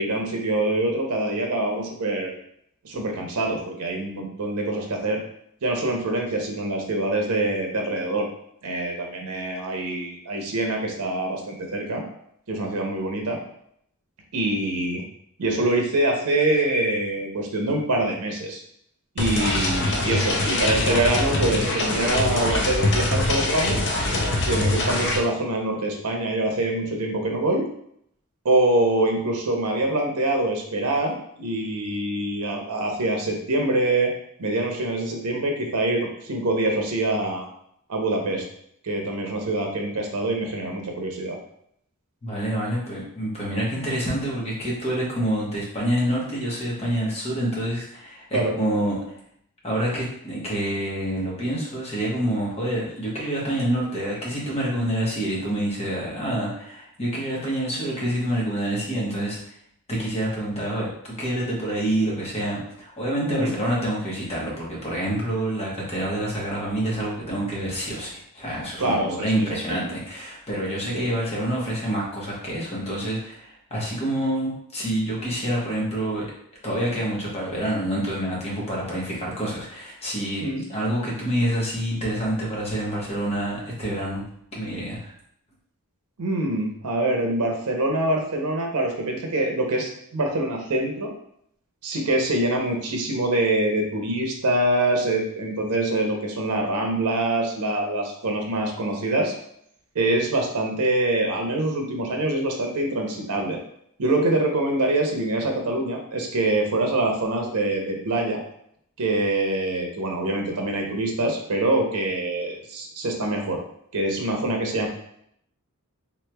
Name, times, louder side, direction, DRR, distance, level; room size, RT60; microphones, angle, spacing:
voice 1, 0.0-2.3 2.8-5.2 5.6-8.3 8.6-12.0 12.5-13.4 14.3-15.0 15.4-18.6 19.2-23.8 24.5-27.7 28.4-34.1 34.4-37.5 37.9-38.4 38.8-41.4 48.3-48.5 63.3-63.5 68.8-69.8 70.9-71.1 80.4-80.6 86.2-91.1 91.8-99.3 99.9-103.6 104.0-108.4 109.0-113.6 113.9-114.9, right 2 dB, 90° right, 2 dB, 0.7 m, -25 dB
sound 1, 19.2-25.2, left 2 dB, 55° left, 0.5 m, -23 dB
voice 2, 42.2-49.0 49.6-59.4 59.9-76.3 76.6-80.4 80.7-85.1, right 1 dB, 30° left, -4 dB, 1.0 m, -27 dB
3.5 x 3.0 x 2.2 m, 0.70 s
head